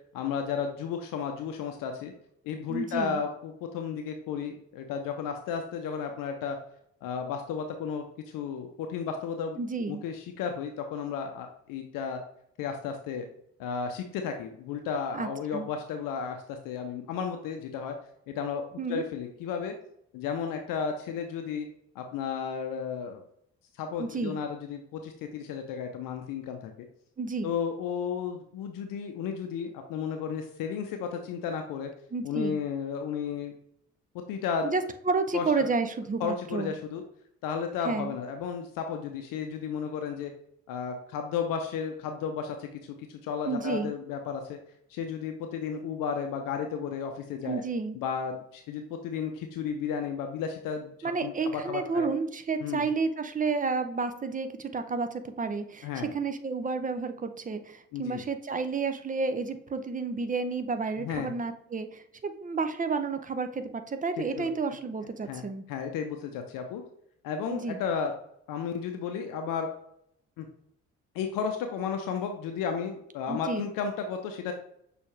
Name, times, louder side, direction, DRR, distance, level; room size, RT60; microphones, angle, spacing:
voice 1, 0.1-2.1 2.4-6.6 7.0-8.1 8.3-9.6 9.9-12.2 12.6-13.2 13.6-17.9 18.3-19.7 20.1-21.7 21.9-23.2 23.8-26.7 27.4-31.9 32.2-33.5 34.3-34.7 35.3-35.7 36.2-37.0 37.4-40.3 40.7-42.8 43.1-44.6 44.9-47.6 47.9-52.1 52.6-52.8 55.8-56.1 57.9-58.2 61.0-61.3 64.2-64.5 65.3-66.8 67.2-68.1 68.5-69.7 70.4-70.5 71.1-74.5, left 6 dB, 60° left, 5 dB, 0.6 m, -33 dB
voice 2, 2.7-3.2 9.6-10.0 15.1-15.7 18.8-19.0 24.0-24.4 27.2-27.5 32.1-32.6 34.6-36.7 37.8-38.2 43.5-43.9 47.4-48.0 51.0-65.6 67.5-67.8 73.3-73.7, right 4 dB, 20° right, 8 dB, 0.6 m, -31 dB
6.2 x 2.7 x 3.1 m, 0.70 s
figure-of-eight pair, 40°, 39 cm